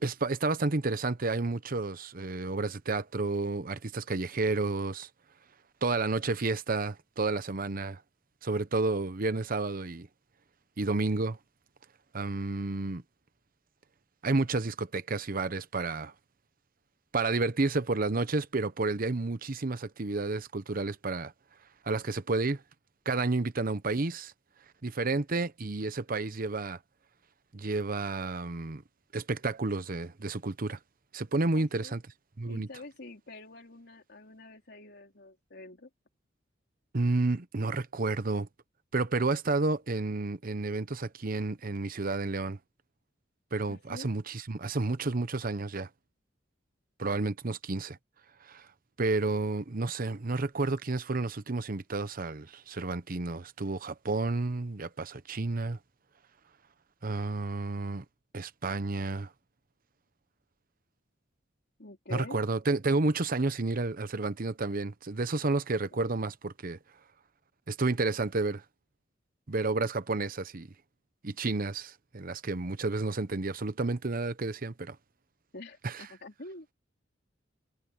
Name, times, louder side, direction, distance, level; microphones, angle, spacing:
voice 1, 0.0-5.1 5.8-8.0 8.4-10.1 10.8-11.4 12.1-13.0 14.2-16.1 17.1-21.3 21.9-22.6 23.1-24.3 24.8-26.8 27.5-28.8 29.1-30.8 31.1-32.0 32.4-32.7 36.9-38.5 38.9-42.6 43.5-45.9 47.0-48.0 48.5-48.6 49.0-55.8 57.0-58.0 58.3-59.3 62.1-66.8 67.7-68.6 69.5-70.7 71.2-75.0 75.8-75.9, right 3 dB, 50° right, 0.9 m, -31 dB
voice 2, 31.5-31.9 32.5-35.9 43.7-44.1 61.8-62.4 65.9-66.0 75.5-76.7, left 2 dB, 60° left, 4.0 m, -46 dB
head